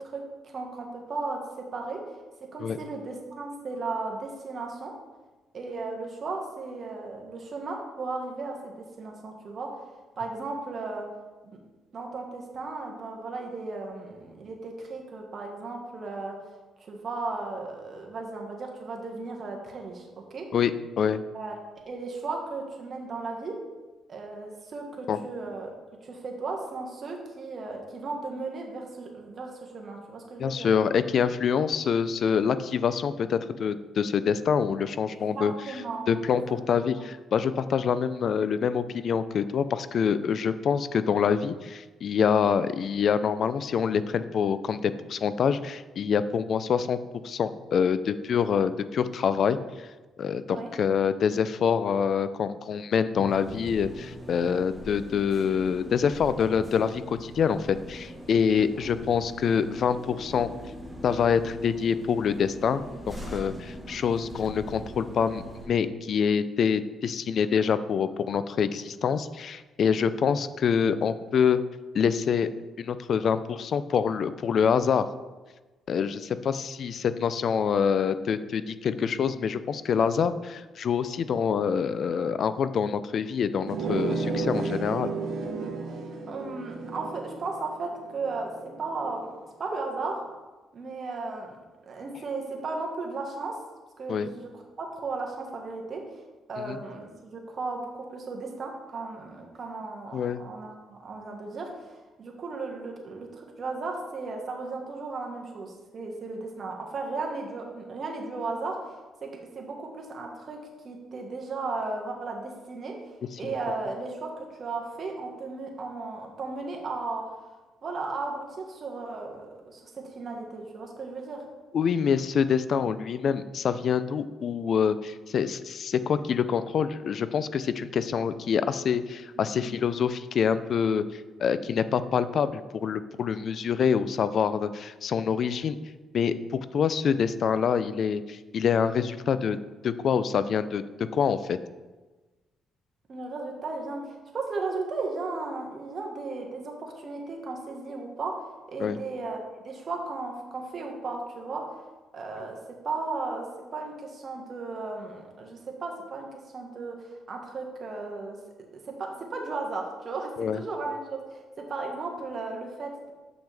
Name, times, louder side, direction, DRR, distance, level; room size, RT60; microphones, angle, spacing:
voice 1, 0.0-2.0 2.5-4.9 5.5-9.7 10.2-11.1 11.4-11.6 11.9-16.4 16.8-20.4 21.3-21.5 21.9-23.5 24.1-25.7 26.0-30.7 35.1-36.3 36.9-37.1 50.5-50.7 58.7-58.9 86.3-88.5 88.8-89.3 89.6-90.2 90.7-91.6 91.8-93.5 94.0-96.2 96.5-108.9 109.2-110.6 110.8-117.5 117.8-121.4 129.3-129.8 143.1-148.3 148.7-149.4 149.6-151.6 152.1-152.6 152.8-153.5 153.7-158.4 158.8-163.1, right 3 dB, 45° right, 1 dB, 1.4 m, -35 dB
voice 2, 30.4-35.5 36.1-47.0 47.2-49.9 50.2-60.5 61.0-71.6 71.9-72.5 72.8-75.1 75.9-85.1 94.1-94.3 96.6-96.8 100.1-100.4 113.4-113.5 121.7-135.8 136.1-136.3 136.7-141.6 148.8-149.0 160.4-160.6, left 7 dB, 60° left, 13 dB, 0.4 m, -26 dB
sound 1, 53.3-65.7, equal, 5° left, 1.4 m, -42 dB
sound 2, 83.6-88.9, right 4 dB, 70° right, 0.9 m, -33 dB
7.2 x 6.0 x 3.4 m, 1.2 s
cardioid pair, 90°, 0 cm